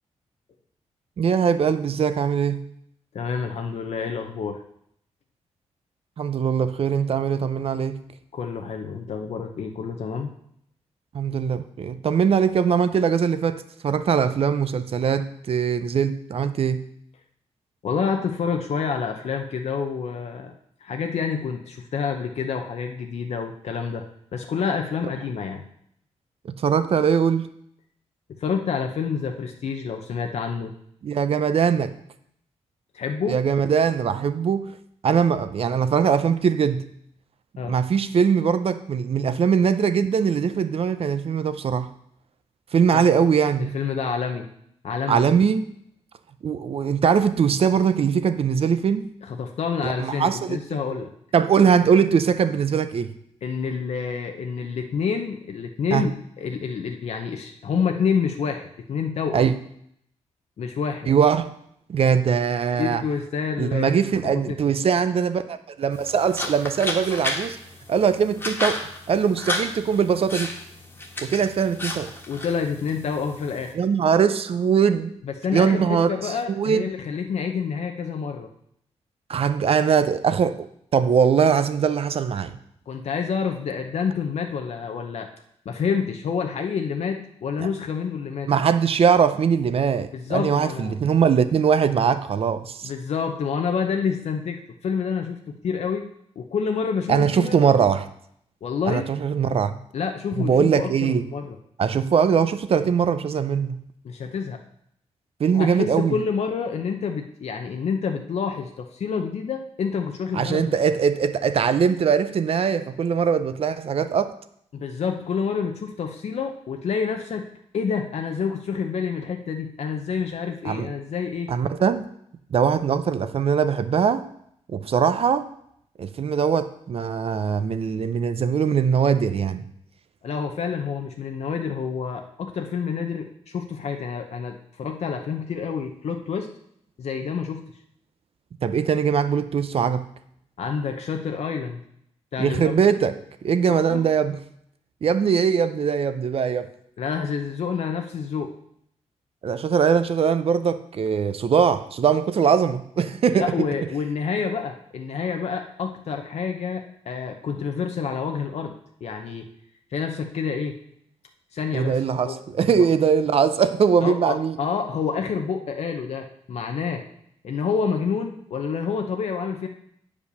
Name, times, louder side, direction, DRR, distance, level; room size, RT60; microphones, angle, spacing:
voice 1, 1.2-2.6 6.2-8.0 11.1-16.8 26.6-27.5 31.0-31.9 33.3-34.7 35.0-36.8 37.7-41.9 42.7-43.7 45.1-45.7 46.4-49.1 50.0-50.6 51.3-53.1 55.9-56.1 59.3-59.5 61.1-61.5 61.9-63.0 63.6-67.6 67.9-68.8 69.1-70.5 71.2-72.1 73.7-75.1 75.5-76.8 79.3-80.7 80.9-82.5 87.6-87.7 88.5-92.9 97.1-98.1 98.8-99.7 100.4-101.3 101.8-103.8 105.4-106.2 110.3-114.3 120.6-120.9 121.5-122.1 122.5-124.2 124.7-125.5 126.0-129.6 138.6-140.0 142.4-143.2 143.4-144.4 145.0-146.7 149.4-153.5 161.7-164.6, right 7 dB, 55° right, 11 dB, 0.6 m, -21 dB
voice 2, 3.1-4.6 8.3-10.3 17.8-20.5 20.8-24.0 24.3-25.6 28.4-30.7 32.9-33.4 37.6-37.7 42.9-43.0 43.7-44.5 44.8-45.2 49.2-51.1 53.4-56.1 56.4-59.5 60.6-61.1 62.8-64.6 72.3-73.8 75.2-78.5 82.9-85.3 85.6-88.5 90.1-91.0 92.8-96.1 96.4-97.6 98.6-99.1 99.9-101.6 104.0-104.6 105.5-110.8 114.7-117.5 117.7-121.5 130.2-136.5 137.0-137.7 140.6-141.8 142.3-142.8 143.7-144.0 147.0-148.5 153.3-159.5 159.9-160.8 161.5-162.4 162.7-162.8 164.0-167.0 167.4-169.7, left 6 dB, 65° left, 4 dB, 0.8 m, -28 dB
sound 1, 65.9-73.7, left 2 dB, 20° left, 1.5 m, -33 dB
8.5 x 5.1 x 6.8 m, 0.70 s
wide cardioid pair, 120°, 12 cm